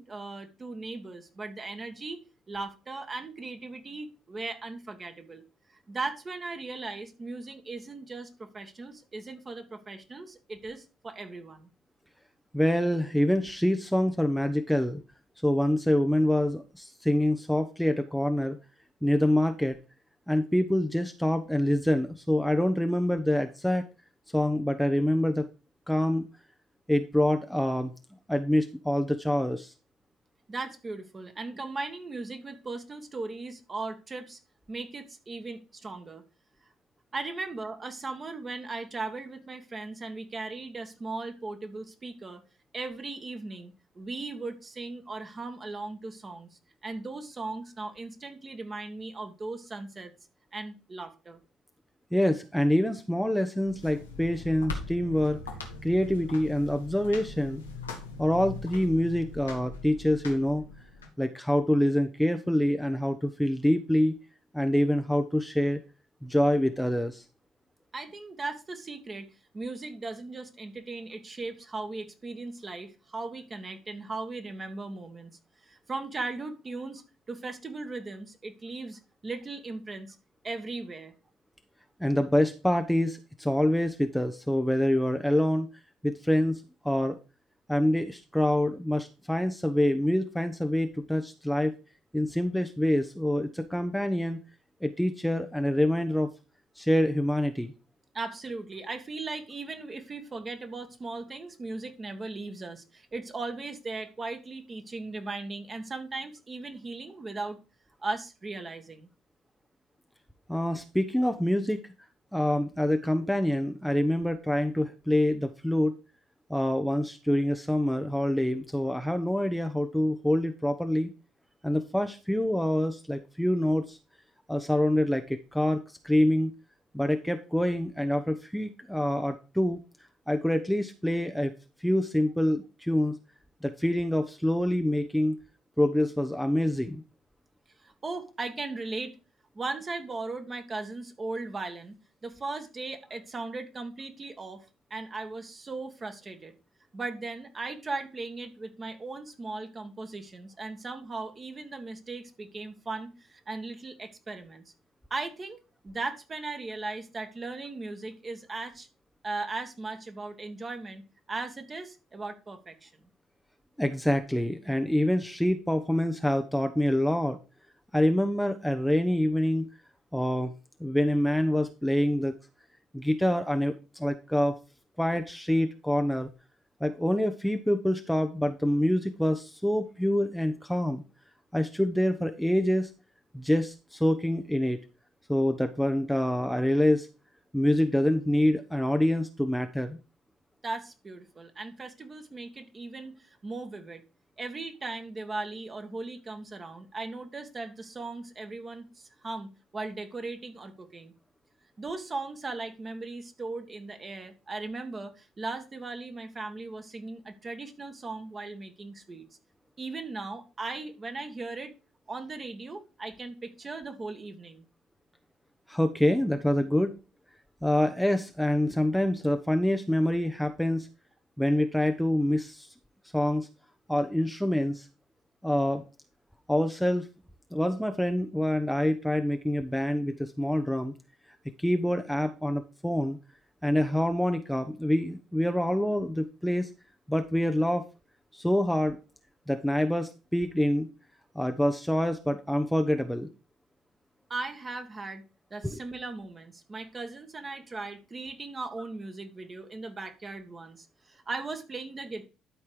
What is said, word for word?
uh, to neighbors, but the energy, laughter, and creativity were unforgettable. That's when I realized music isn't just professionals, isn't for the professionals, it is for everyone. Well, even street songs are magical. So once a woman was singing softly at a corner near the market, and people just stopped and listened. So I don't remember the exact song, but I remember the calm it brought uh, amidst all the chores. That's beautiful. And combining music with personal stories or trips make it even stronger. I remember a summer when I traveled with my friends and we carried a small portable speaker. Every evening, we would sing or hum along to songs, and those songs now instantly remind me of those sunsets and laughter. Yes, and even small lessons like patience, teamwork, creativity, and observation are all three music uh, teachers, you know, like how to listen carefully and how to feel deeply and even how to share joy with others. I think that's the secret. Music doesn't just entertain, it shapes how we experience life, how we connect, and how we remember moments. From childhood tunes to festival rhythms, it leaves little imprints everywhere. And the best part is it's always with us. So whether you are alone, with friends, or amidst crowd, must finds a way. Music finds a way to touch life in simplest ways. So it's a companion, a teacher, and a reminder of shared humanity. Absolutely. I feel like even if we forget about small things, music never leaves us. It's always there, quietly teaching, reminding, and sometimes even healing without us realizing. Uh, speaking of music, um, as a companion, I remember trying to play the flute uh, once during a summer holiday. So I have no idea how to hold it properly. And the first few hours, like few notes, uh, surrounded like a car screaming. But I kept going, and after a week uh, or two, I could at least play a few simple tunes. That feeling of slowly making progress was amazing. Oh, I can relate. Once I borrowed my cousin's old violin. The first day it sounded completely off and I was so frustrated. But then I tried playing it with my own small compositions and somehow even the mistakes became fun and little experiments. I think that's when I realized that learning music is as, uh, as much about enjoyment as it is about perfection. Exactly, and even street performance have taught me a lot. I remember a rainy evening uh, when a man was playing the guitar on a like a quiet street corner. Like only a few people stopped, but the music was so pure and calm. I stood there for ages, just soaking in it. So that one, uh, I realized music doesn't need an audience to matter. That's beautiful. And festivals make it even more vivid. Every time Diwali or Holi comes around, I notice that the songs everyone hum while decorating or cooking. Those songs are like memories stored in the air. I remember last Diwali my family was singing a traditional song while making sweets. Even now, I when I hear it on the radio, I can picture the whole evening. Okay, that was a good. Uh, yes, and sometimes the funniest memory happens when we try to miss songs or instruments uh, ourselves. Once my friend and I tried making a band with a small drum, a keyboard app on a phone, and a harmonica. We we were all over the place, but we laughed so hard that neighbors peeked in. Uh, it was joyous but unforgettable. I have had the similar moments. My cousins and I tried creating our own music video in the backyard once. I was playing the guitar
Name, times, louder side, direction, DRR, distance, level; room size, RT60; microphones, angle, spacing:
voice 1, 0.0-2.2 2.5-5.4 5.7-11.7 30.5-34.4 34.7-36.2 37.1-42.4 42.7-46.5 46.8-50.1 50.5-51.4 67.9-69.3 69.5-77.0 77.3-80.2 80.4-81.1 98.1-107.6 108.0-109.1 137.8-139.2 139.5-142.0 142.2-144.7 144.9-146.5 146.9-154.7 155.1-155.6 155.8-158.9 159.2-161.0 161.3-162.9 190.6-194.0 194.4-201.1 201.8-209.3 209.8-211.7 212.1-214.7 244.3-245.2 245.5-252.3, right 3 dB, 30° right, 7 dB, 1.8 m, -38 dB
voice 2, 12.5-15.0 15.4-18.6 19.0-19.8 20.3-23.9 24.3-25.5 25.9-26.3 26.9-27.9 28.3-29.7 52.1-55.4 55.8-57.6 58.2-60.6 61.2-64.2 64.5-65.8 66.2-67.2 82.0-85.7 86.0-87.2 87.7-91.7 92.1-94.4 94.8-96.3 96.8-97.7 110.5-111.9 112.3-116.0 116.5-121.1 121.6-124.0 124.5-126.5 126.9-129.8 130.3-131.5 131.8-133.2 133.6-135.4 135.8-137.0 163.8-167.4 167.9-169.7 170.1-170.5 170.8-172.3 172.9-174.6 175.0-176.3 176.8-181.0 181.5-182.9 183.3-184.8 185.3-187.1 187.5-190.0 215.7-216.9 217.6-220.9 221.4-222.7 223.1-223.5 223.9-224.9 225.4-225.8 226.5-227.1 227.5-230.9 231.6-233.2 233.6-236.7 237.1-237.8 238.3-239.0 239.5-240.9 241.3-243.3 245.6-245.8, left 1 dB, ahead, 7 dB, 0.9 m, -26 dB
sound 1, 53.6-61.1, left 3 dB, 90° left, 1.3 m, -41 dB
12.0 x 4.5 x 4.9 m, 0.31 s
figure-of-eight pair, 50°, 0 cm